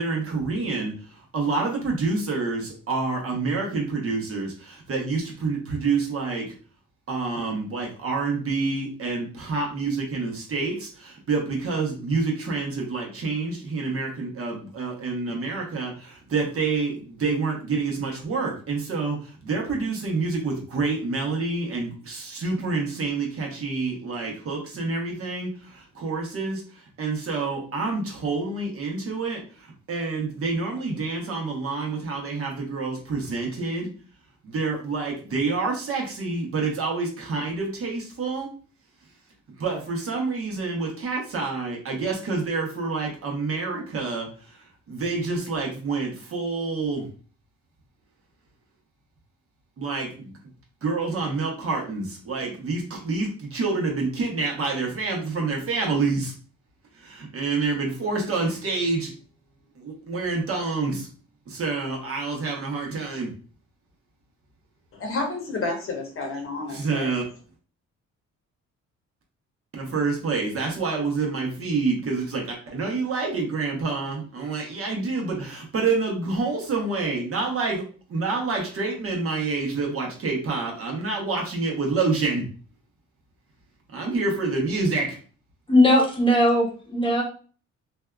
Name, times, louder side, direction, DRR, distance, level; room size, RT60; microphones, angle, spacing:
voice 1, 0.0-6.5 7.1-33.9 34.4-38.5 39.6-47.0 49.8-50.3 50.8-56.3 56.9-59.1 59.7-61.1 61.5-63.3 66.7-67.2 69.7-77.8 78.1-82.5 83.9-85.2, right 3 dB, 50° right, -1 dB, 0.9 m, -28 dB
voice 2, 64.9-67.1, left 3 dB, 45° left, 1 dB, 0.9 m, -30 dB
voice 3, 85.7-87.2, left 1 dB, 15° left, 0 dB, 0.9 m, -19 dB
2.6 x 2.3 x 2.2 m, 0.39 s
cardioid pair, 90°, 30 cm